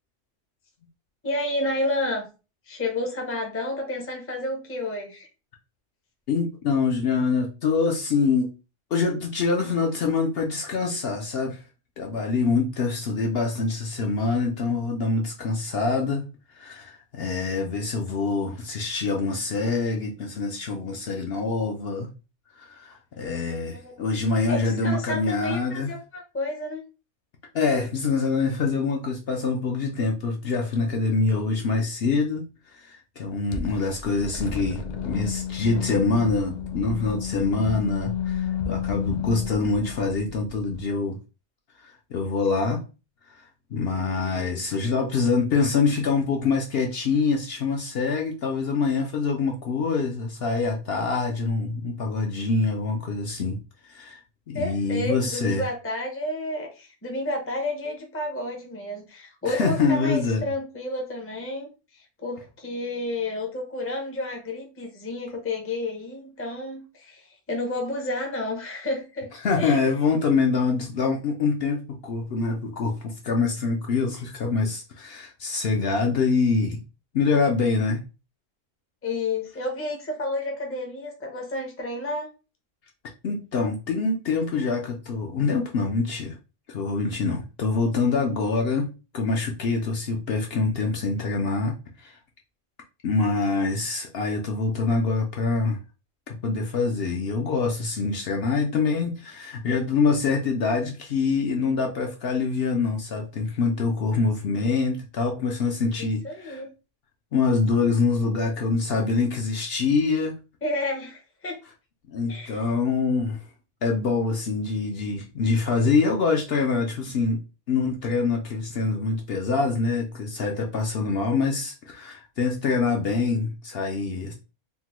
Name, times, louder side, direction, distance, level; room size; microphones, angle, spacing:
voice 1, 1.2-2.3 2.7-5.3 23.2-23.9 24.5-26.8 54.5-69.3 69.6-69.9 79.0-82.3 105.9-106.7 110.6-111.6 112.3-112.7, left 2 dB, 15° left, 0.5 m, -31 dB
voice 2, 6.3-8.5 8.9-11.6 12.0-16.3 16.5-22.1 22.6-25.9 27.5-32.4 32.7-41.2 41.8-42.8 43.3-43.4 43.7-53.6 53.9-54.2 54.5-55.6 59.5-60.5 69.4-76.8 77.1-78.0 83.2-86.4 86.7-92.2 93.0-95.8 96.4-106.6 107.3-110.4 112.1-113.4 113.8-117.4 117.7-124.3, left 4 dB, 60° left, 0.7 m, -25 dB
sound 1, 33.5-40.8, left 8 dB, 90° left, 0.4 m, -31 dB
3.6 x 2.1 x 2.9 m
omnidirectional pair, 1.3 m